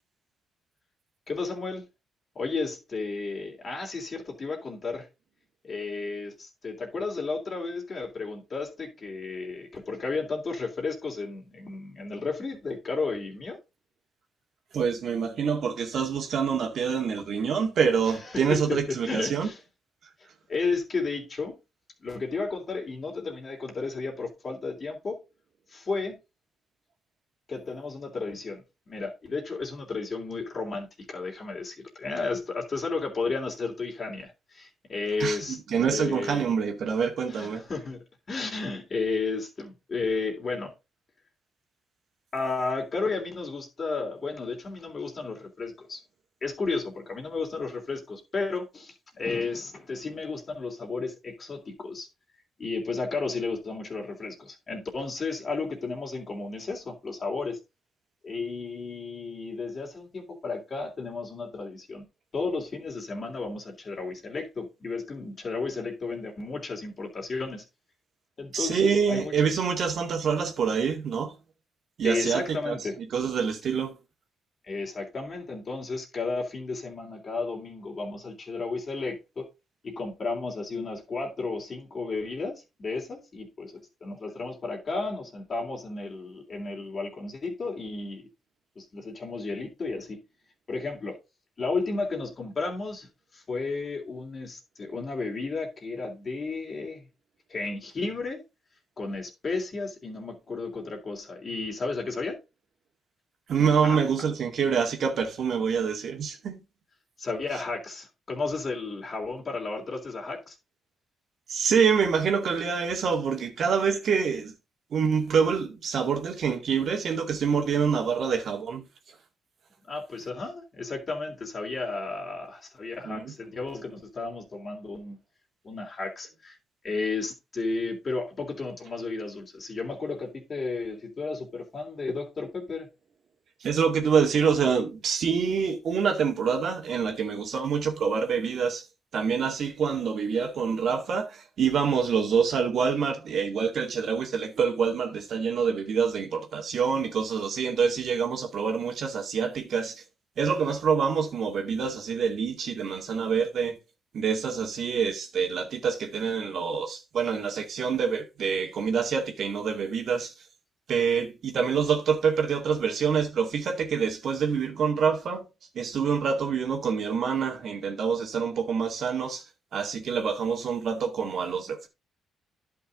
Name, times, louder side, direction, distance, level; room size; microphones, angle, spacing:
voice 1, 1.3-1.9 2.3-5.1 5.6-13.6 18.1-19.6 20.5-21.6 22.0-25.2 25.7-26.2 27.5-35.6 35.9-36.4 37.3-40.7 42.3-46.0 46.4-52.1 52.6-57.6 58.2-62.1 62.3-67.6 68.4-69.6 72.0-73.0 74.6-79.5 79.8-88.3 88.7-90.2 90.7-91.2 91.6-97.0 97.5-98.4 99.0-102.4 103.8-104.0 107.2-110.5 119.9-125.2 125.6-126.6 126.8-132.9, left 3 dB, 40° left, 3.2 m, -33 dB
voice 2, 14.7-19.5 35.2-37.6 68.5-71.3 72.0-74.0 103.5-106.6 111.5-114.5 114.9-118.8 123.0-123.3 133.6-138.9 139.1-150.0 150.4-153.8 154.1-160.3 160.9-165.4 165.7-169.4 169.7-171.9, right 6 dB, 60° right, 2.2 m, -26 dB
10.5 x 5.9 x 3.9 m
cardioid pair, 90°, 0 cm